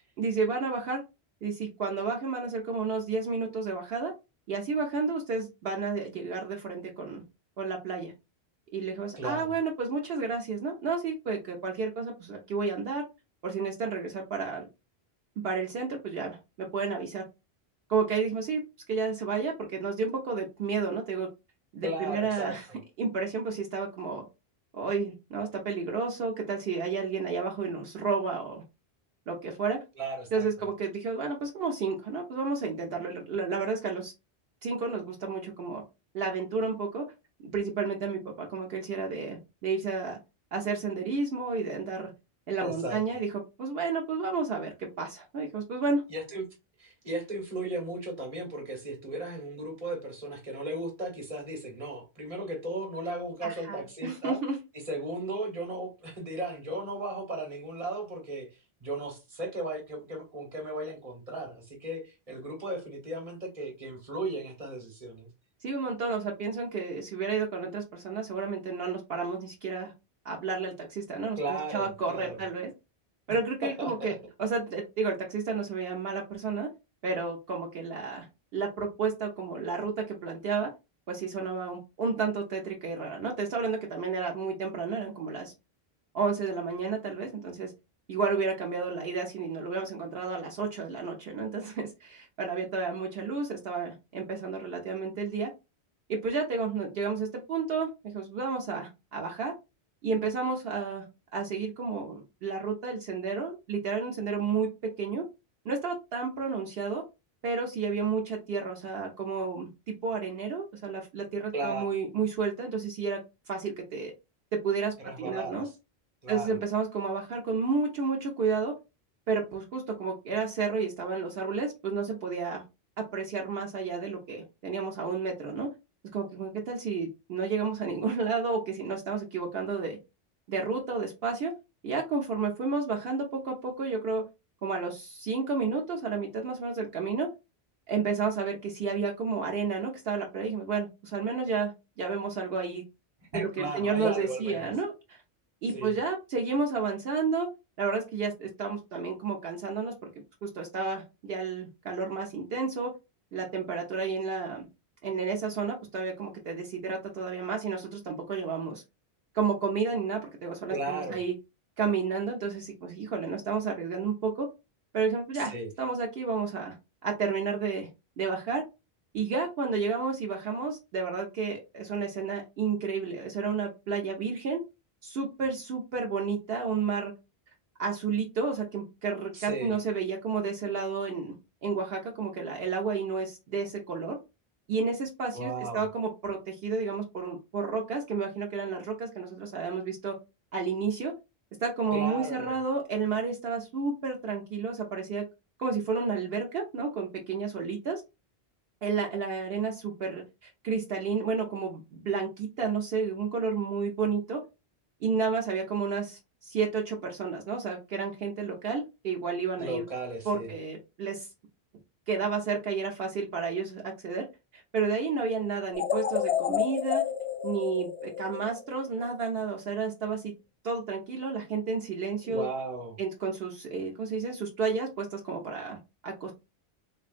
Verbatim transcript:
Dice: "Van a bajar, y si cuando bajen van a ser como unos diez minutos de bajada, y así bajando ustedes van a llegar de frente con con la playa". Y le dijimos: "Ah, Claro. bueno, pues muchas gracias", ¿no? "No, sí, pues que cualquier cosa, pues aquí voy a andar, por si necesitan regresar para para el centro, pues ya me pueden avisar". Como que ahí dijimos: "Sí, pues que ya se vaya", porque nos dio un poco de miedo, ¿no? Te digo, de Claro, primera exacto. impresión, pues sí estaba como: "Ay, no, está peligroso, ¿qué tal si hay alguien allá abajo y nos roba o lo que fuera?". Claro, Entonces, como exacto. que dije: "Bueno, pues como cinco, ¿no? Pues vamos a intentarlo". La la verdad es que a los cinco nos gusta mucho como la aventura un poco, principalmente a mi papá, como que él sí era de de irse a a hacer senderismo y de andar en la montaña, y Exacto. dijo: "Pues bueno, pues vamos a ver qué pasa", ¿no? Dijimos: "Pues bueno". Y esto inf y esto influye mucho también, porque si estuvieras en un grupo de personas que no le gusta, quizás dicen: "No, primero que todo, no le hago un caso al Ajá. taxista, y segundo, yo no", dirán: "Yo no bajo para ningún lado porque yo no sé qué vaya qué qué con qué me vaya a encontrar". Así que el grupo definitivamente que que influye en estas decisiones. Sí, un montón, o sea, pienso en que si hubiera ido con otras personas, seguramente no nos paramos ni siquiera a hablarle al taxista, ¿no? Nos hubiéramos echado a Claro, correr, claro. tal vez. Pero creo que él como que, o sea, te digo, el taxista no se veía mala persona, pero como que la la propuesta, como la ruta que planteaba, pues sí sonaba un un tanto tétrica y rara, ¿no? Te estoy hablando que también era muy temprano, eran como las once de la mañana, tal vez, entonces igual hubiera cambiado la idea si nos lo hubiéramos encontrado a las ocho de la noche, ¿no? Entonces, bueno, había todavía mucha luz, estaba empezando relativamente el día, y pues ya te digo, no llegamos a este punto, dijimos: "Pues vamos a a bajar", y empezamos a a seguir como la ruta del sendero, literal, un sendero muy pequeño. No estaba tan pronunciado, pero sí había mucha tierra, o sea, como tipo arenero, o sea, la la tierra estaba Claro, muy muy suelta, entonces sí era fácil que te te pudieras que patinar, ¿no? resbalaras. Entonces Claro, empezamos como a bajar con mucho, mucho cuidado, pero pues justo como que era cerro y estaban los árboles, pues no se podía apreciar más allá de lo que teníamos a un metro, ¿no? Es como que, bueno, ¿qué tal si no llegamos a ningún lado o que si nos estamos equivocando de, de ruta o de espacio? Y ya conforme fuimos bajando poco a poco, yo creo como a los cinco minutos, a la mitad más o menos del camino, empezamos a ver que sí había como arena, ¿no? Que estaba la playa y dijimos: "Bueno, pues al menos ya, ya vemos algo ahí de lo que el claro, Señor hay nos algo al decía", menos. ¿no? Y pues Sí, ya seguimos avanzando. La verdad es que ya est estábamos también como cansándonos porque, pues, justo estaba ya el calor más intenso, la temperatura ahí en la en en esa zona, pues, todavía como que te deshidrata todavía más, y nosotros tampoco llevamos como comida ni nada, porque te digo, solo estamos claro, ahí caminando. Entonces sí, pues, híjole, nos estamos arriesgando un poco, pero dijimos: "Pues ya, sí, estamos aquí, vamos a a terminar de de bajar". Y ya cuando llegamos y bajamos, de verdad que es una escena increíble. Eso era una playa virgen, súper, súper bonita, un mar azulito, o sea, que que r casi no sí, se veía como de ese lado en en Oaxaca, como que la el agua ahí no es de ese color. Y en ese espacio estaba wow, como protegido, digamos, por un por rocas, que me imagino que eran las rocas que nosotros habíamos visto al inicio. Estaba como muy claro, cerrado, el mar estaba súper tranquilo, o sea, parecía como si fuera una alberca, ¿no? Con pequeñas olitas. En la la arena súper cristalina, bueno, como blanquita, no sé, un color muy bonito, y nada más había como unas siete ocho personas, ¿no? O sea, que eran gente local, que igual iban a ir locales, sí, porque les quedaba cerca y era fácil para ellos acceder, pero de ahí no había nada, ni puestos de comida, ni, eh, camastros, nada, nada, o sea, era estaba así todo tranquilo, la gente en silencio, wow, en con sus, eh, ¿cómo se dice? Sus toallas puestas como para acos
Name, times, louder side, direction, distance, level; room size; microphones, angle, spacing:
voice 1, 0.2-1.0 1.4-4.1 4.5-7.2 7.6-8.1 8.7-13.1 13.4-14.7 15.4-17.3 17.9-21.3 21.7-22.7 23.0-24.2 24.7-28.6 29.3-29.8 30.3-34.1 34.6-35.8 36.1-37.1 37.4-40.2 40.5-42.1 42.5-46.0 53.4-54.6 65.6-69.9 70.2-72.7 73.3-74.1 74.4-76.7 77.0-78.3 78.5-80.7 81.1-85.5 86.1-87.7 88.1-95.5 96.1-99.5 100.0-101.0 101.3-104.7 105.0-105.2 105.6-107.0 107.4-113.2 113.5-114.1 114.5-115.7 116.3-118.8 119.3-122.6 123.0-125.7 126.1-130.0 130.5-131.5 131.8-134.2 134.6-137.3 137.9-141.7 142.0-142.8 143.3-145.2 145.6-147.5 147.8-149.9 150.4-152.9 153.3-154.7 155.0-158.8 159.3-161.3 161.8-164.5 164.9-166.8 167.0-167.9 168.2-168.6 169.1-174.6 175.0-177.1 177.8-181.3 181.6-184.2 184.7-190.2 190.5-191.1 191.6-195.2 195.6-198.0 198.8-204.4 205.0-209.9 210.2-211.3 212.1-214.3 214.5-217.1 217.4-220.3 220.6-222.5 223.0-225.8 226.0-226.3, right 5 dB, 70° right, 0.8 m, -31 dB
voice 2, 9.2-9.5 21.8-22.5 30.0-30.4 42.6-43.0 46.1-46.4 46.8-54.4 54.9-58.5 58.8-65.3 71.4-72.4 73.8-74.1 111.5-111.9 115.0-115.6 116.2-116.5 143.3-144.7 145.7-145.9 160.7-161.2 165.4-165.7 179.3-179.7 185.3-185.8 191.9-192.5 209.6-210.5 222.2-223.0, right 2 dB, 35° right, 1.1 m, -35 dB
sound 1, 215.7-218.9, left 10 dB, 90° left, 0.9 m, -30 dB
3.3 x 2.5 x 2.4 m
omnidirectional pair, 1.1 m